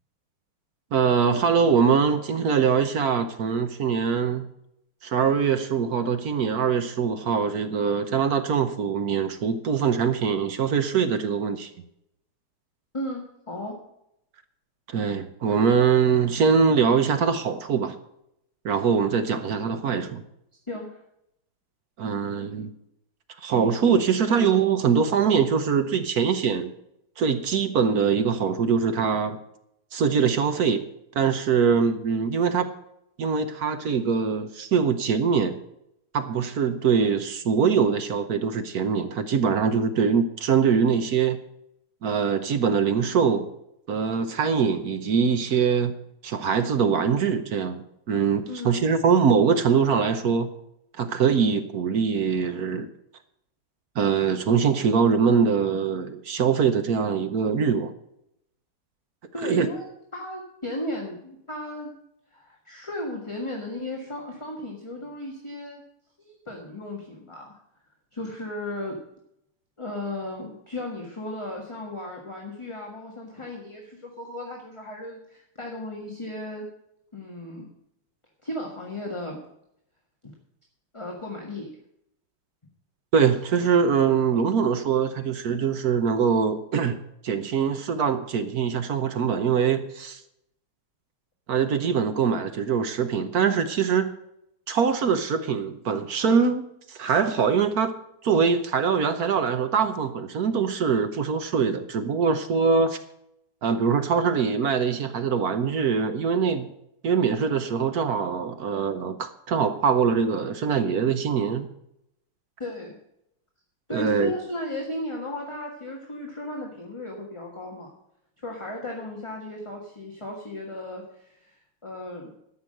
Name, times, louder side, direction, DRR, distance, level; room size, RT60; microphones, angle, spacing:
voice 1, 0.9-4.5 5.0-11.7 14.9-18.0 18.6-20.2 22.0-22.7 23.4-26.7 27.2-29.4 29.9-30.8 31.1-32.7 33.2-35.6 36.1-41.4 42.0-43.5 43.9-45.9 46.2-50.5 51.0-52.9 54.0-57.9 59.4-59.7 83.1-87.0 87.2-90.2 91.5-94.1 94.7-97.9 98.2-103.0 103.6-106.7 107.0-111.7 113.9-114.3, right 6 dB, 55° right, 8 dB, 1.1 m, -23 dB
voice 2, 12.9-13.8 20.7-21.0 48.5-48.9 59.3-61.9 62.3-65.8 66.2-67.6 68.1-69.0 69.8-76.7 77.1-77.7 78.4-79.4 80.9-81.7 112.6-112.9 113.9-117.9 118.4-121.6 121.8-122.3, left 1 dB, 15° left, 0 dB, 1.4 m, -35 dB
13.0 x 5.8 x 7.7 m, 0.78 s
omnidirectional pair, 2.4 m